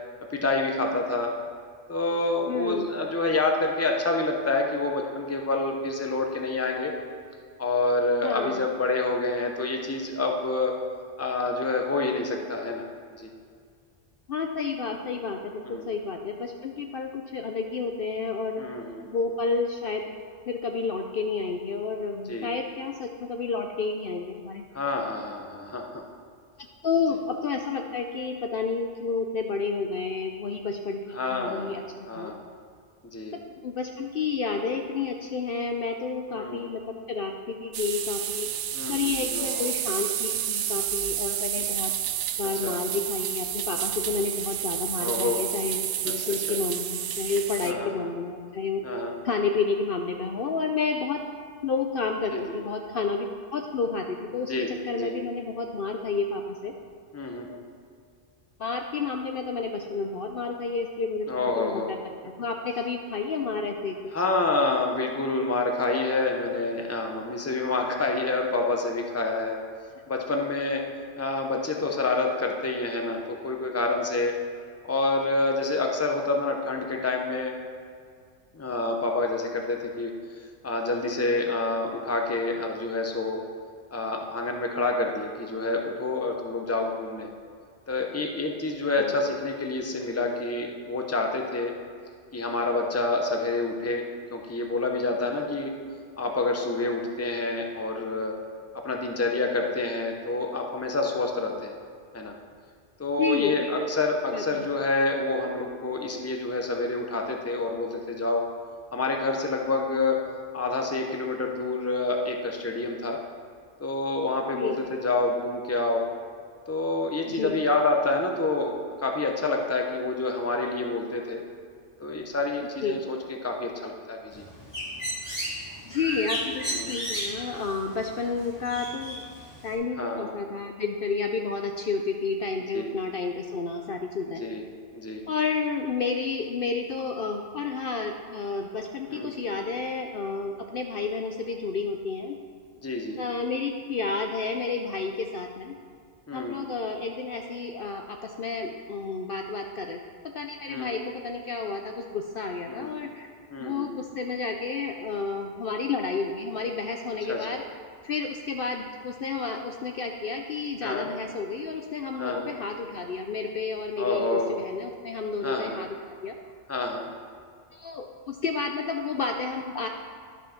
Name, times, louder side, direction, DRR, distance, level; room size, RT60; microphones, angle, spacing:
voice 1, 0.3-1.3 1.9-6.9 7.6-10.8 11.2-12.8 13.1-13.3 15.6-15.8 18.6-19.1 22.3-22.5 24.7-26.1 31.1-31.7 32.1-32.4 33.1-33.4 36.3-36.6 38.7-39.7 41.6-41.7 42.6-42.8 45.0-45.4 46.1-46.2 46.5-46.6 47.6-48.1 48.8-49.1 52.3-52.5 54.5-55.1 57.1-57.6 61.3-61.9 64.1-69.6 70.1-70.8 71.2-74.4 74.8-77.5 78.5-80.1 80.6-83.4 83.9-87.3 87.9-91.7 92.3-95.7 96.2-98.4 98.7-101.8 102.1-102.3 103.0-108.5 108.9-110.2 110.5-113.2 113.8-116.0 116.7-118.8 119.0-121.4 122.0-123.2 123.4-124.4 126.7-127.0 130.0-130.3 132.7-132.9 134.4-134.6 134.9-135.2 139.1-139.3 142.8-143.2 146.3-146.6 150.7-151.0 152.7-152.9 153.5-153.9 157.3-157.5 160.8-161.1 162.2-162.5 164.0-164.5 165.4-165.8 166.7-167.1, left 3 dB, 15° left, 2 dB, 0.8 m, -28 dB
voice 2, 2.5-2.9 8.2-8.7 14.3-18.6 19.0-20.0 20.5-24.7 26.8-31.8 32.1-32.3 33.6-38.5 38.9-41.9 42.4-48.8 49.2-51.2 51.6-56.7 57.5-57.6 58.6-62.0 62.4-64.0 89.0-89.2 103.2-103.7 104.3-104.7 114.5-114.8 117.3-117.6 122.8-123.0 125.8-129.3 129.6-134.4 135.3-142.4 143.2-145.7 146.3-150.0 150.3-153.3 153.6-157.6 158.0-166.3 167.7-169.9, left 4 dB, 60° left, 3 dB, 0.7 m, -30 dB
sound 1, 37.7-47.7, right 10 dB, 80° right, 0.9 m, -30 dB
Bird, 124.3-129.7, equal, 35° left, 2.1 m, -35 dB
12.0 x 5.5 x 5.8 m, 2.1 s
omnidirectional pair, 1.2 m